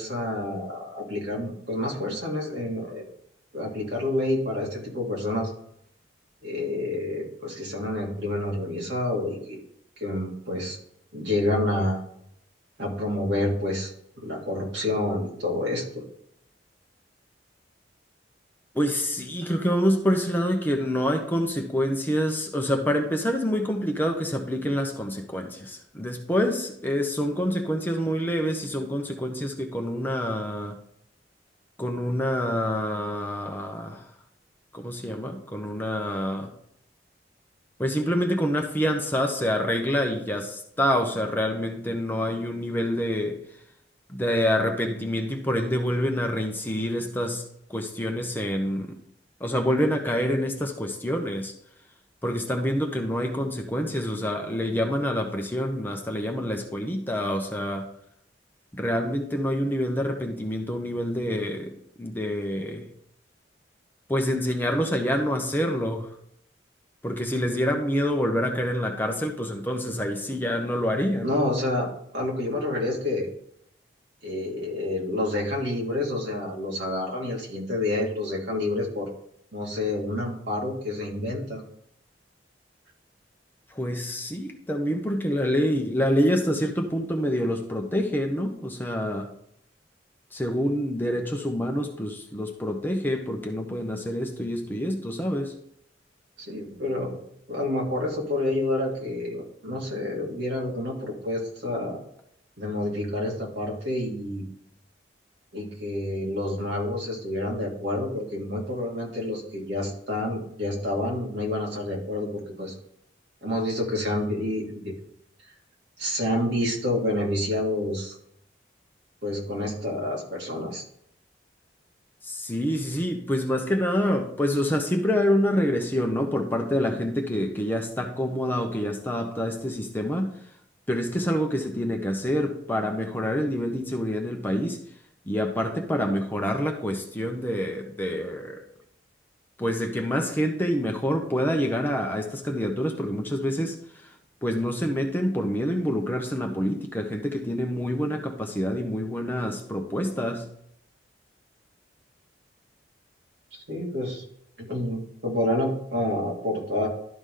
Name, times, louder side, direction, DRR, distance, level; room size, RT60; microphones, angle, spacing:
voice 1, 0.0-3.0 3.5-5.5 6.4-9.6 10.0-10.8 11.1-12.0 12.8-13.9 14.2-16.0 71.2-73.3 74.2-79.1 79.5-81.6 96.4-97.2 97.5-102.0 102.6-104.4 105.5-112.7 113.4-114.9 116.0-118.1 119.2-120.8 153.7-154.2 154.6-156.9, left 1 dB, 70° right, -2 dB, 2.7 m, -28 dB
voice 2, 18.7-30.8 31.8-34.1 34.7-36.5 37.8-43.4 44.1-47.4 47.7-49.0 49.4-51.5 52.2-57.9 58.7-62.9 64.1-66.2 67.0-71.3 83.7-89.3 90.3-95.5 122.2-130.4 130.9-134.8 135.3-138.6 139.6-144.1 144.4-150.5, equal, 10° left, 3 dB, 0.9 m, -27 dB
12.5 x 4.9 x 3.8 m, 0.70 s
head